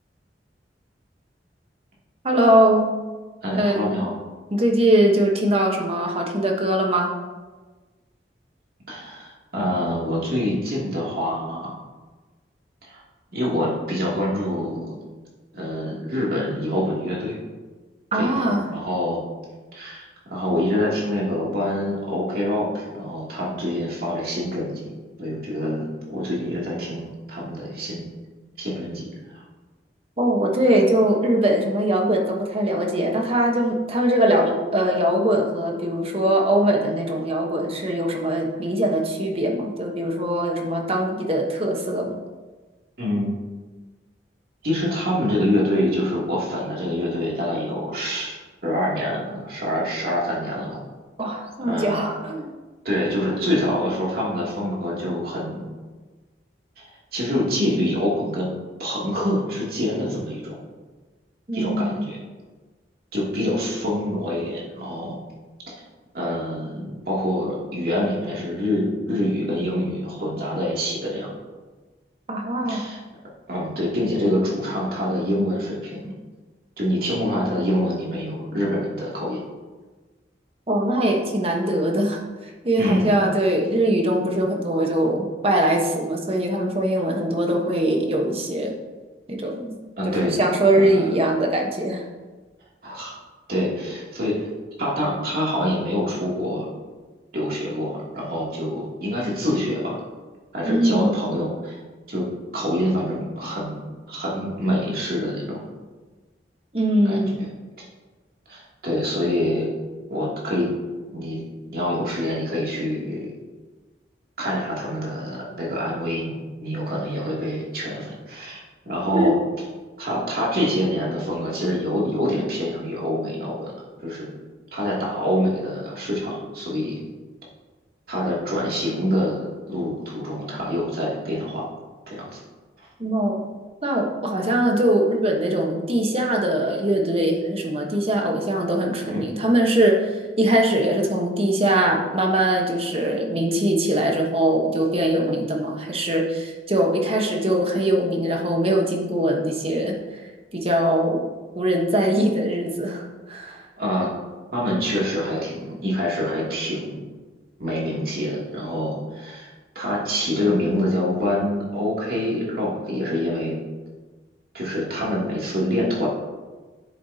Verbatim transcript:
Hello，嗯，呃，你好，你好。你最近就听到什么好听的歌了吗？呃，我最近的话，因为我比较关注呃日本摇滚乐队这一块儿，啊，然后然后我一直在听那个 One OK Rock，然后他们最近发了新专辑，所以我觉得我最近也在听他们的新新专辑。哦，我对就日本什么摇滚都不太了解，那他就他们这个摇呃摇滚和比如说欧美的那种摇滚是有什么明显的区别吗？就比如说有什么当地的特色吗？嗯，其实他们这个乐队就是我粉的这个乐队，大概有十二年、十二、十二三年了吧。哇，这么久。嗯，对，就是最早的时候，他们的风格就很其实就介于摇滚跟朋克之间的这么一种一种感嗯，觉，就比较疯魔一点。然后，嗯，包括语言里面是日日语跟英语混杂在一起的这样。啊，嗯，对，并且这个主唱他的英文水平，就你听不出来他的英文里面有日本人的口音。哦，那也挺难得的，因为好嗯，像对日语中不是有很多就外来词嘛，所以他们说英文很多都会有一些那种嗯，就是对，像说日语一样的感觉。对，所以他当他好像也没有出国留学过，然后就应该是自学吧，还是交的嗯，朋友，就口音反正很很美式的那种感嗯，觉。对，所以我可以，你你要有时间，你可以去看一下他们的那个 M V，你有可能也会被圈粉。然后他他这些年的风格其实有有点偏向于欧美摇滚了，就是他在打欧美的市场，所以他的转型的路途中，他又在变化，这样子。哦，那我好像就日本那种地下的乐队，什么地下偶像都很出名。嗯他们是一开始也是从地下慢慢就是名气起来之后就变有名的吗？还是就一开始就很有名，然后没有经过那些比较无人在意的日子？啊，他们确实还挺一开始还挺没名气的，然后他起这个名字叫 One OK Rock，也是因为就是他们每次练团。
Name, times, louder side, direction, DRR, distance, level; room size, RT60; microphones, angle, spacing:
voice 1, 2.2-2.9 3.5-4.0 4.5-7.1 18.1-18.6 30.2-42.2 51.2-52.5 61.5-62.1 72.3-72.8 80.7-82.2 82.6-88.7 89.3-89.8 90.0-92.0 100.6-101.2 106.7-107.4 119.1-119.3 133.0-133.4 133.8-150.0 150.5-151.3 151.5-153.6, right 1 dB, 35° right, 1 dB, 1.1 m, -21 dB
voice 2, 3.4-4.1 8.9-11.7 12.9-13.0 13.3-15.0 15.5-17.4 18.1-19.2 19.7-24.9 25.2-28.1 28.6-29.1 43.0-43.3 44.6-48.4 48.6-50.8 51.6-52.0 52.8-55.6 56.8-56.9 57.1-58.5 58.8-60.6 61.5-62.2 63.1-65.2 66.1-71.3 72.7-73.0 73.5-76.2 76.8-79.4 82.8-83.2 90.0-90.4 90.7-91.1 92.8-93.1 93.5-94.5 94.8-96.7 97.3-100.0 100.5-101.8 102.1-103.8 104.1-105.6 107.0-107.5 107.8-107.9 108.5-109.7 110.1-110.7 111.1-111.4 111.7-113.3 114.4-119.4 120.0-123.7 124.0-124.3 124.7-127.0 128.1-131.6 132.1-132.4 139.1-139.2 153.8-154.1 154.5-157.1 157.6-159.5 159.7-163.5 164.5-166.1, left 1 dB, 60° right, -5 dB, 2.6 m, -26 dB
9.7 x 8.0 x 2.8 m, 1.3 s
head